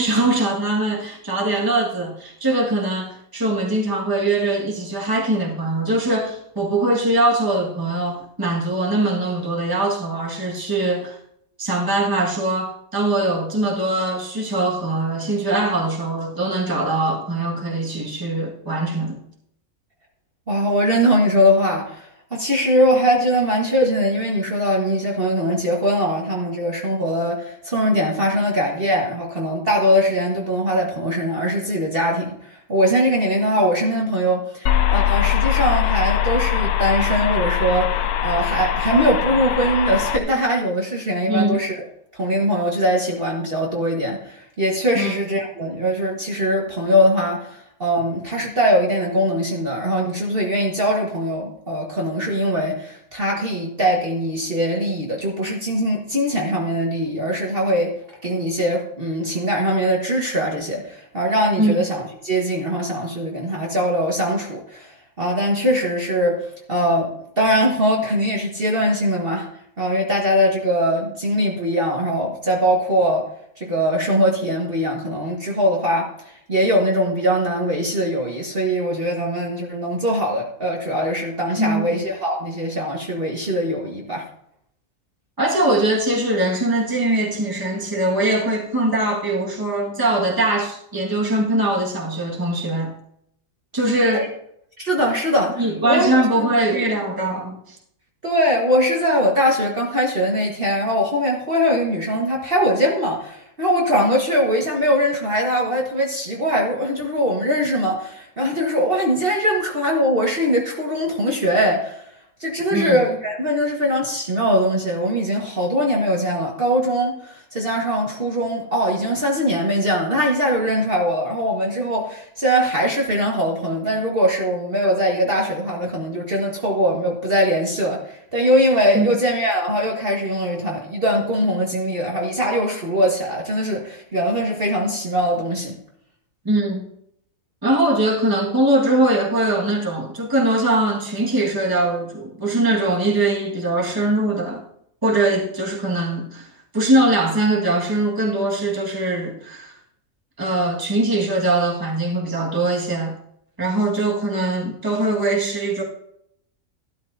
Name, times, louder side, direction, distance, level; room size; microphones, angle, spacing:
voice 1, 0.0-11.2 11.6-19.2 41.3-41.6 44.9-45.1 61.6-61.7 81.6-81.9 85.4-92.9 93.7-94.3 95.6-97.8 112.7-113.0 128.9-129.1 136.4-136.8 137.6-144.6 145.0-146.5 146.7-149.7 150.4-153.2 153.6-155.8, right 1 dB, 15° right, 1.7 m, -21 dB
voice 2, 20.5-41.8 42.2-57.9 58.2-69.5 69.8-73.3 73.6-84.3 94.1-94.3 94.8-95.6 95.9-96.5 98.2-112.0 112.4-135.7, equal, 40° right, 1.6 m, -21 dB
sound 1, 34.7-40.2, left 11 dB, 75° left, 1.2 m, -21 dB
13.5 x 12.5 x 2.7 m
omnidirectional pair, 1.6 m